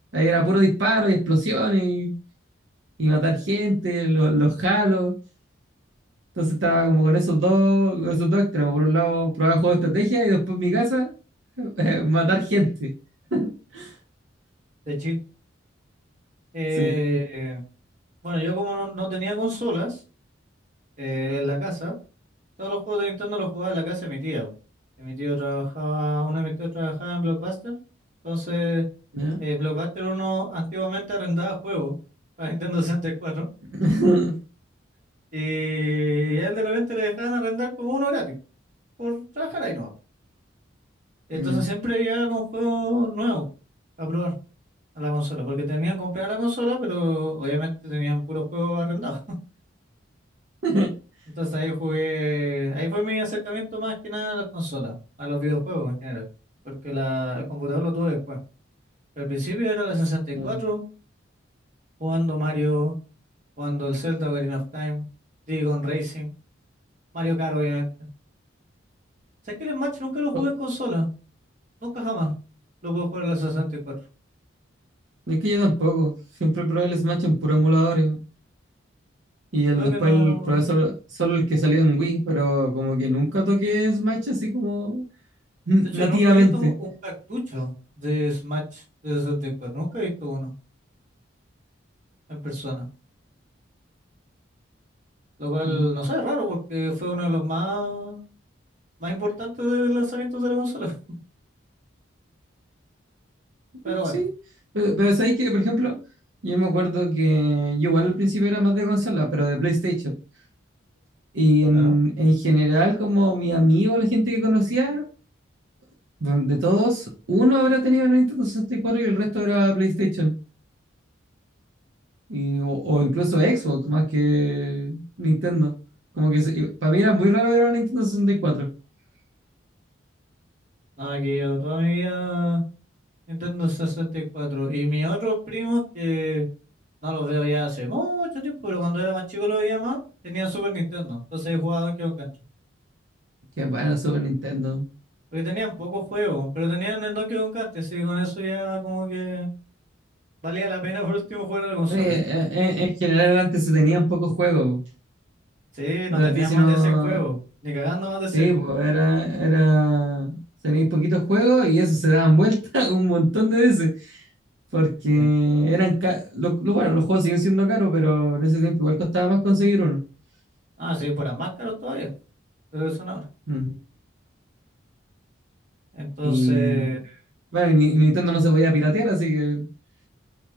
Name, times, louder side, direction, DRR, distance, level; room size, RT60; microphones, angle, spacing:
voice 1, 0.1-2.1 3.0-5.1 6.4-11.1 11.6-12.9 13.3-13.9 16.8-16.9 29.1-29.4 33.7-34.3 41.3-41.6 50.6-50.9 60.4-60.6 75.3-76.1 76.4-78.2 79.5-85.0 85.7-86.7 95.6-95.9 103.8-104.3 104.7-106.0 106.4-110.1 111.3-115.0 116.2-120.3 122.3-125.7 126.1-128.7 143.6-144.9 151.9-154.8 156.1-157.2 158.3-160.4 160.6-164.2 164.7-170.0 173.5-173.7 176.2-176.9 177.5-179.7, right 1 dB, 70° right, -2 dB, 0.7 m, -21 dB
voice 2, 14.9-15.2 16.5-17.6 18.2-20.0 21.0-21.9 22.6-24.5 25.0-27.8 28.2-28.8 29.4-31.9 32.4-33.5 35.3-38.3 39.0-39.9 41.3-43.5 44.0-44.3 44.9-49.2 51.4-56.2 56.6-58.4 59.2-60.8 62.0-62.9 63.6-65.1 65.5-66.3 67.1-67.9 69.5-71.1 71.8-72.3 72.8-73.9 79.8-80.6 85.8-90.5 92.3-92.8 95.4-98.2 99.0-101.2 103.8-104.2 111.7-111.9 131.0-132.6 133.3-136.5 137.0-140.0 140.2-142.3 145.3-149.5 150.4-152.1 155.7-157.4 157.6-158.5 165.1-165.3 170.8-172.1 172.7-173.2 175.9-177.2, equal, 40° right, -3 dB, 1.3 m, -27 dB
2.9 x 2.3 x 3.5 m, 0.33 s
head